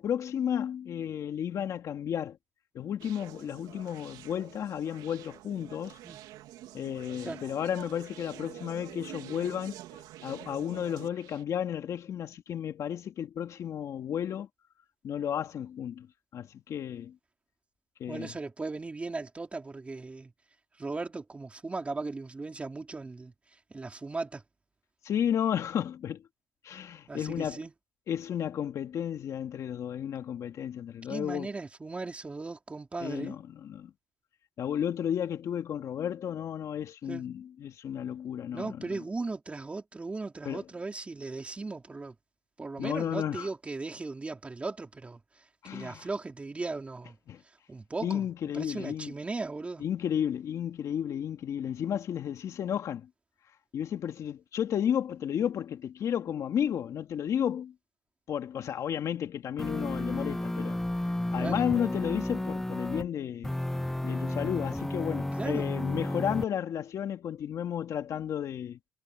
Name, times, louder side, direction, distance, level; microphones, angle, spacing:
voice 1, 0.0-2.4 2.7-6.0 6.7-14.5 15.0-16.1 16.3-17.1 18.0-18.3 25.0-26.2 26.6-27.6 28.1-31.5 33.0-33.9 34.6-39.0 40.4-40.6 42.8-43.5 45.6-46.1 47.3-47.4 48.0-49.1 49.8-53.1 53.7-57.7 58.3-60.8 61.3-63.5 64.0-68.8, left 9 dB, 50° left, 2.5 m, -33 dB
Conversation, 3.0-11.4, right 14 dB, 75° right, 3.1 m, -47 dB
voice 2, 18.1-20.3 20.8-23.3 23.7-24.4 27.1-27.7 31.1-33.4 37.1-37.2 38.5-42.1 42.6-45.2 45.7-47.2 47.7-48.3 48.5-49.8 61.4-61.6 65.4-65.7, right 3 dB, 15° right, 4.6 m, -37 dB
sound 1, 59.6-63.1 63.4-66.4, left 1 dB, 5° left, 0.6 m, -32 dB
cardioid pair, 120°, 7 cm